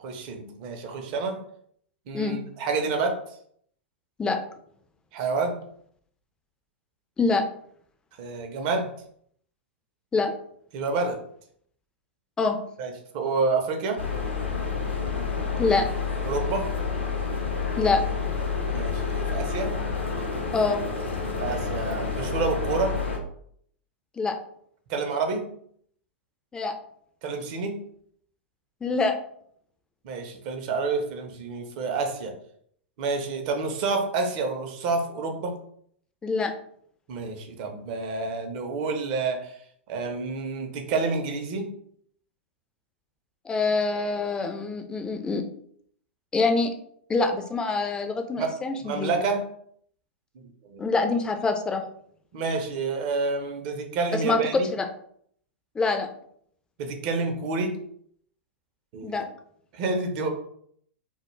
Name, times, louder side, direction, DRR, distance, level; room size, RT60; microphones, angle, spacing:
voice 1, 0.0-1.4 2.1-3.2 5.1-5.6 8.2-8.9 10.7-11.2 12.8-14.0 16.2-16.7 18.7-19.7 21.4-23.0 24.9-25.5 27.2-27.8 30.0-32.3 33.0-35.6 37.1-39.5 39.9-41.7 48.4-49.5 50.4-50.9 52.3-54.7 56.8-57.8 58.9-59.2 59.7-60.3, right 4 dB, 45° right, 4 dB, 0.5 m, -28 dB
sound 1, 14.0-23.2, left 5 dB, 75° left, 0.6 m, -29 dB
voice 2, 20.5-20.8 24.2-24.4 26.5-26.7 28.8-29.2 36.2-36.5 43.5-45.4 46.3-46.7 47.1-49.1 50.8-51.8 54.1-54.4 54.7-54.8 55.8-56.1 59.0-59.2, left 3 dB, 10° left, 5 dB, 0.3 m, -25 dB
2.1 x 2.1 x 3.0 m, 0.65 s
figure-of-eight pair, 100°, 6 cm